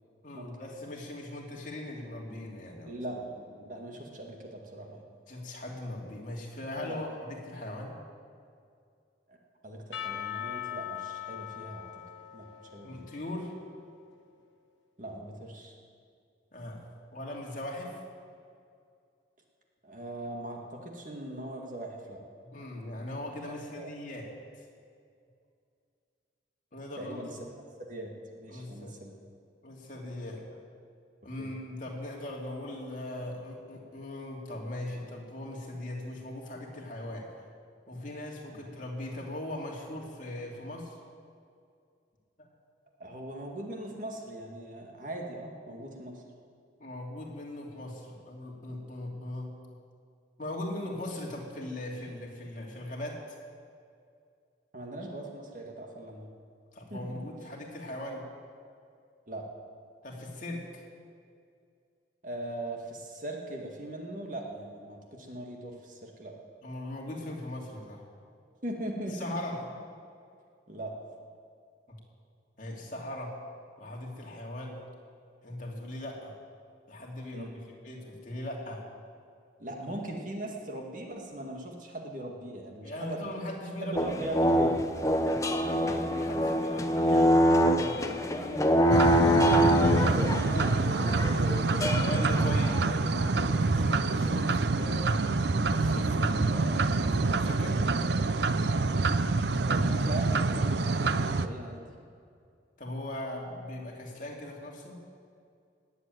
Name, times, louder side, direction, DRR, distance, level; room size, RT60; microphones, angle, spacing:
voice 1, 0.2-3.0 5.3-7.9 12.8-13.5 16.5-16.8 17.1-17.9 22.4-24.3 26.7-27.2 28.5-28.9 29.6-30.6 31.2-37.3 37.9-41.0 42.4-42.5 46.8-49.5 50.4-53.4 56.7-58.3 60.0-60.8 66.6-68.1 69.1-69.7 71.9-72.0 72.6-73.3 73.8-74.8 75.4-76.3 76.9-77.5 77.8-78.8 82.8-84.0 85.6-88.8 89.7-95.1 95.6-96.8 97.2-97.8 102.8-105.0, left 1 dB, 45° left, -2 dB, 2.8 m, -39 dB
voice 2, 2.9-5.0 6.8-7.0 9.3-9.4 9.6-12.0 12.3-13.0 15.0-15.7 19.8-22.2 23.5-23.9 27.0-27.4 27.9-29.1 31.4-31.5 38.5-38.6 43.0-46.2 54.7-56.3 56.9-57.2 59.3-59.4 62.2-66.3 68.6-69.3 70.7-70.9 77.3-77.5 79.6-83.2 83.8-84.8 99.6-101.8, right 1 dB, 45° right, 1 dB, 2.1 m, -40 dB
Percussion / Church bell, 9.9-13.9, left 12 dB, 90° left, 1.3 m, -40 dB
sound 1, 84.0-92.8, equal, 15° left, 0.8 m, -25 dB
sound 2, 88.9-101.5, right 3 dB, 65° right, 0.6 m, -26 dB
19.0 x 8.1 x 9.2 m, 2.3 s
head